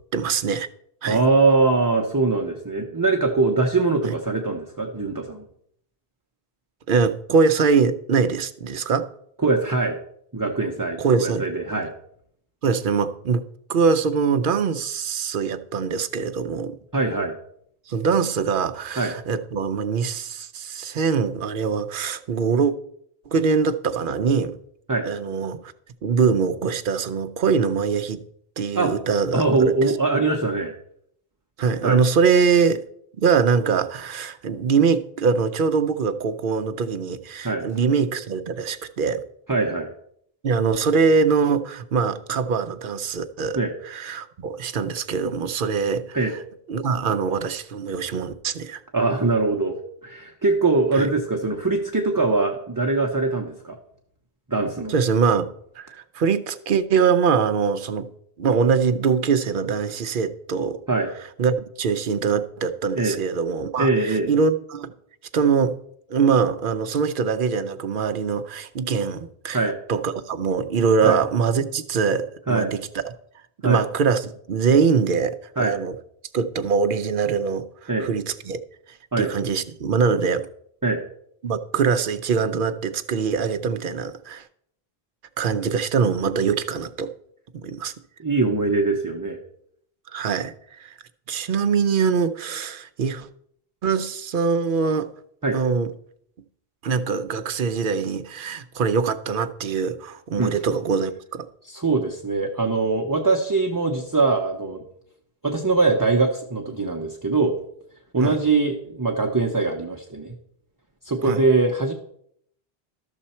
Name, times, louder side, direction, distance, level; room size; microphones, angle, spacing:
voice 1, 0.1-0.7 1.0-1.2 4.0-4.1 6.9-9.1 11.0-11.5 12.6-13.4 13.7-16.8 17.9-22.8 23.3-24.6 25.0-25.6 26.0-28.2 28.6-29.9 31.6-32.8 33.2-39.2 40.4-43.6 43.9-46.2 46.7-48.8 50.9-51.1 54.9-58.1 58.4-60.8 61.4-64.9 65.3-65.7 66.1-73.1 73.6-76.0 76.3-78.6 79.2-80.5 81.4-84.4 85.4-87.1 87.5-87.9 90.1-90.5 90.8-90.9 91.3-93.3 93.8-95.1 95.5-95.9 96.8-101.5 108.2-108.4 111.3-111.4, right 5 dB, 60° right, 0.8 m, -23 dB
voice 2, 1.0-5.4 9.4-10.0 10.3-11.9 16.9-17.3 19.0-19.1 24.9-25.0 28.7-28.9 29.3-30.7 31.8-32.0 37.4-37.6 39.5-39.9 43.5-43.7 46.1-46.3 48.9-49.8 50.0-53.8 54.5-54.9 60.9-61.1 62.9-63.2 63.8-64.3 69.5-69.8 71.0-71.2 72.5-72.7 73.6-73.8 75.6-75.8 77.9-78.1 79.1-79.3 80.8-81.0 88.2-89.4 95.4-95.6 100.4-100.5 101.6-104.8 105.4-107.5 108.1-110.3 111.0-111.9, right 3 dB, 20° right, 0.8 m, -22 dB
12.5 x 6.8 x 4.3 m
omnidirectional pair, 1.0 m